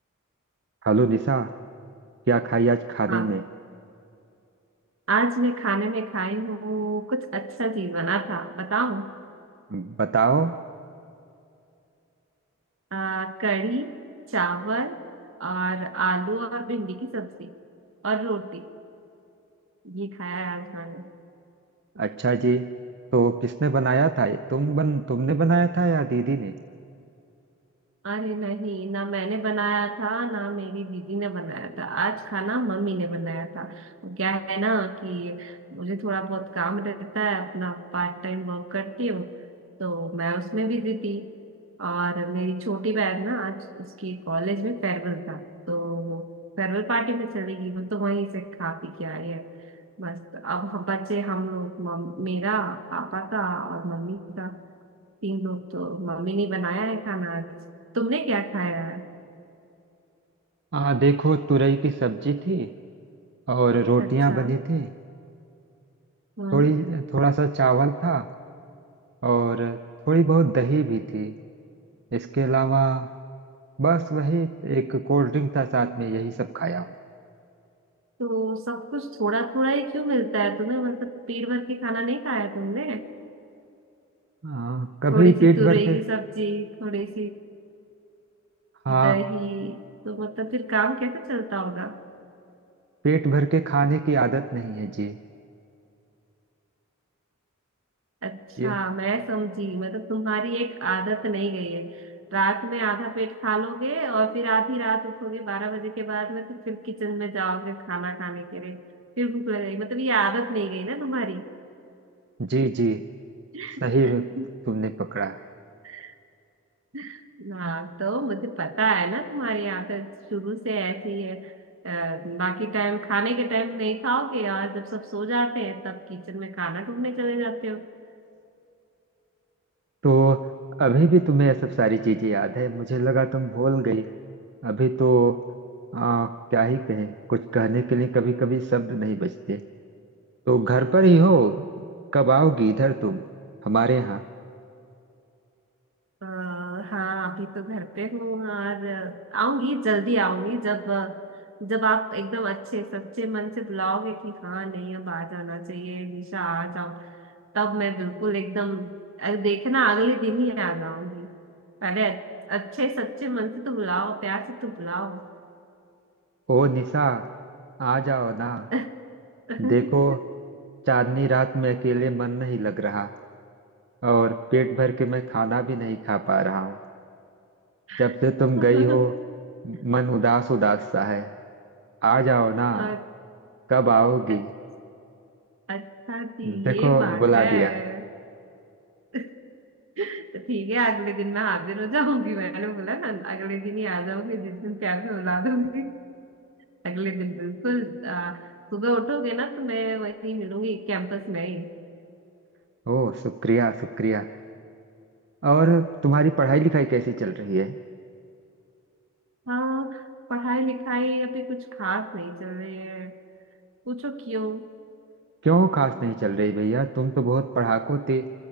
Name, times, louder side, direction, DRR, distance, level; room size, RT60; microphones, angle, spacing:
voice 1, 0.8-1.5 2.3-3.4 9.7-10.6 22.0-22.7 23.1-26.6 60.7-62.7 63.5-64.9 66.5-68.3 69.2-69.8 70.1-71.3 72.1-73.1 73.8-76.9 84.4-86.0 88.9-89.2 93.0-95.2 98.6-98.8 112.4-113.0 113.8-114.2 114.7-115.4 130.0-130.5 130.8-134.1 134.6-135.5 135.9-139.6 140.5-141.7 142.1-143.2 143.6-144.2 166.5-167.3 167.8-168.7 169.6-170.2 170.9-173.1 174.0-176.8 178.0-179.1 179.6-181.3 182.0-182.9 183.7-184.5 186.4-187.8 202.9-204.3 205.4-207.7 215.4-218.3, right 4 dB, 55° right, 11 dB, 0.7 m, -22 dB
voice 2, 5.1-9.1 12.9-13.9 14.3-15.0 15.4-17.5 18.0-18.7 19.8-21.1 28.0-39.3 39.8-41.3 41.8-46.3 46.6-49.4 50.0-54.6 55.2-57.6 57.9-59.1 64.0-64.5 66.4-66.7 78.2-83.1 85.1-87.3 88.9-92.0 98.2-101.9 102.3-108.8 109.2-111.4 113.5-114.8 115.8-116.1 116.9-121.5 121.8-127.9 146.2-151.2 151.6-157.1 157.5-161.3 161.8-165.2 168.7-168.9 169.5-169.8 170.1-170.2 177.9-178.1 178.6-179.0 182.7-183.0 184.3-184.4 185.7-188.0 189.1-189.3 190.0-196.0 196.8-198.4 198.7-201.7 209.5-210.0 210.3-213.1 213.8-214.6, right 3 dB, 70° right, 11 dB, 1.6 m, -27 dB
27.0 x 25.5 x 8.6 m, 2.6 s
head